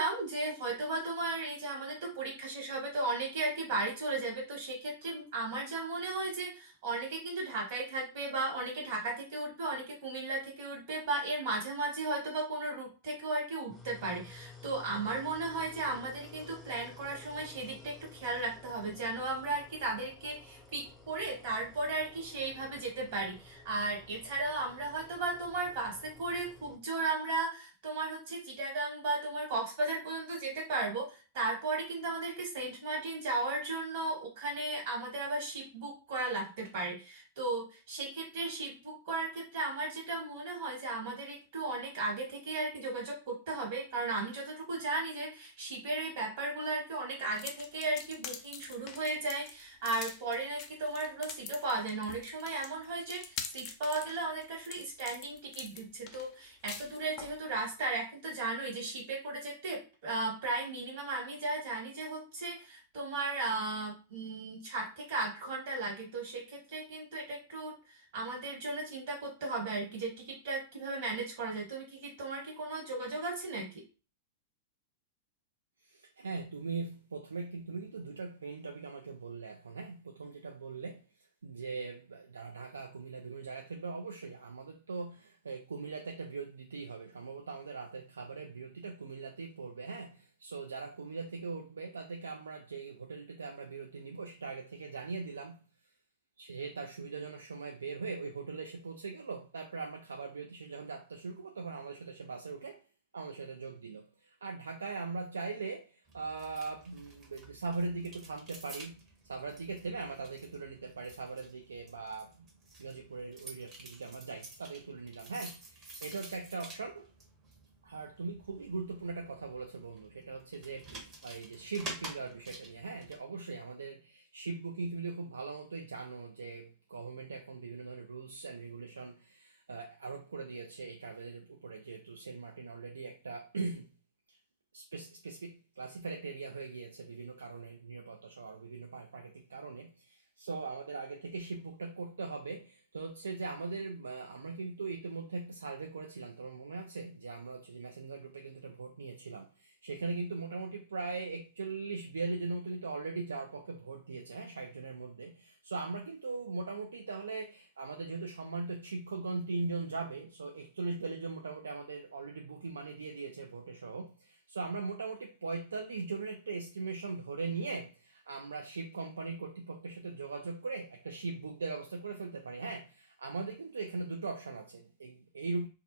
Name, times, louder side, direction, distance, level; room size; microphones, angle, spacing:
voice 1, 0.0-67.8 68.1-73.8, right 2 dB, 55° right, 1.4 m, -35 dB
sound 1, 13.7-26.8, left 4 dB, 10° left, 0.7 m, -54 dB
sound 2, 47.3-57.4, left 6 dB, 40° left, 0.5 m, -45 dB
voice 2, 75.8-81.1 81.4-95.6 96.4-102.8 103.1-112.5 112.8-117.1 117.8-133.9 134.3-134.4 134.7-175.7, right 4 dB, 80° right, 0.3 m, -40 dB
sound 3, 106.1-123.2, right 2 dB, 35° right, 0.9 m, -51 dB
2.3 x 2.1 x 2.7 m
figure-of-eight pair, 95°, 0 cm